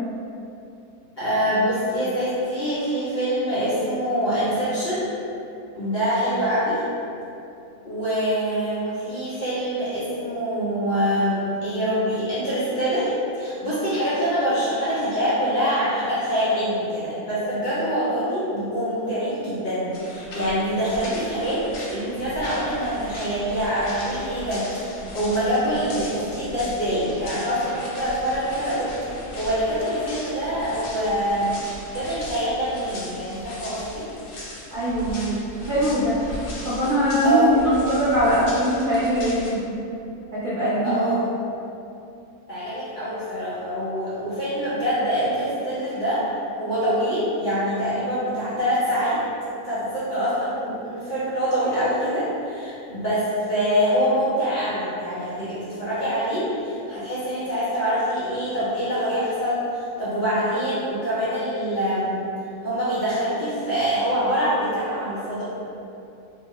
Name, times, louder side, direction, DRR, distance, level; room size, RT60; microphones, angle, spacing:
voice 1, 1.2-5.0 5.7-6.8 7.8-21.7 21.9-28.9 29.3-31.6 31.9-34.1 37.2-37.6 40.8-41.3 42.5-46.2 46.6-49.2 49.6-62.2 62.6-65.4, equal, 55° left, -13 dB, 0.5 m, -25 dB
sound 1, 19.9-39.5, left 1 dB, 90° left, 1.2 m, -38 dB
voice 2, 34.7-36.2 36.6-39.7 40.3-41.0, equal, 70° right, -11 dB, 0.4 m, -22 dB
2.7 x 2.2 x 2.9 m, 2.7 s
omnidirectional pair, 1.6 m